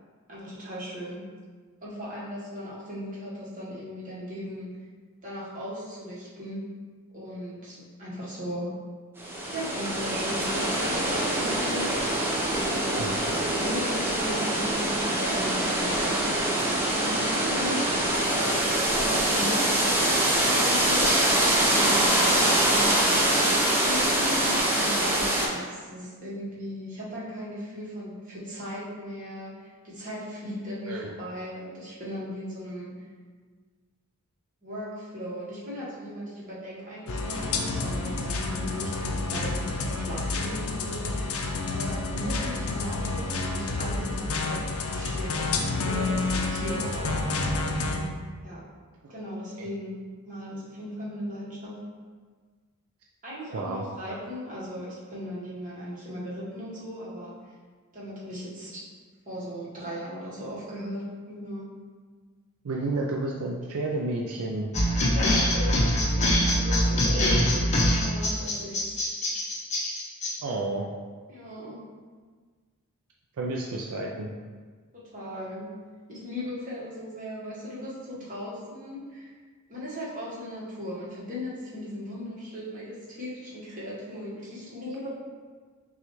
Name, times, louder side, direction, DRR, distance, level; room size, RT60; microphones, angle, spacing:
voice 1, 0.3-1.2 1.8-4.7 5.2-6.7 7.1-8.7 9.5-12.3 12.7-19.7 20.7-23.5 23.8-33.0 34.6-41.3 41.7-44.6 44.9-45.4 45.8-47.4 48.4-48.6 49.1-50.0 50.2-51.8 53.2-57.3 57.9-58.8 59.2-61.7 64.9-69.0 71.3-71.8 74.9-75.7 76.1-79.3 79.7-85.1, equal, 35° right, -7 dB, 1.2 m, -37 dB
sound 1, 9.2-25.5, right 1 dB, 10° right, 0.5 m, -24 dB
sound 2, 37.1-48.0, left 3 dB, 70° left, 0.5 m, -29 dB
voice 2, 53.5-53.8 54.1-54.2 62.6-64.7 67.1-67.4 70.4-70.8 73.4-74.3, right 2 dB, 70° right, -2 dB, 0.4 m, -31 dB
sound 3, 64.7-70.3, equal, 30° left, 0.6 m, -24 dB
5.9 x 2.4 x 3.0 m, 1.5 s
head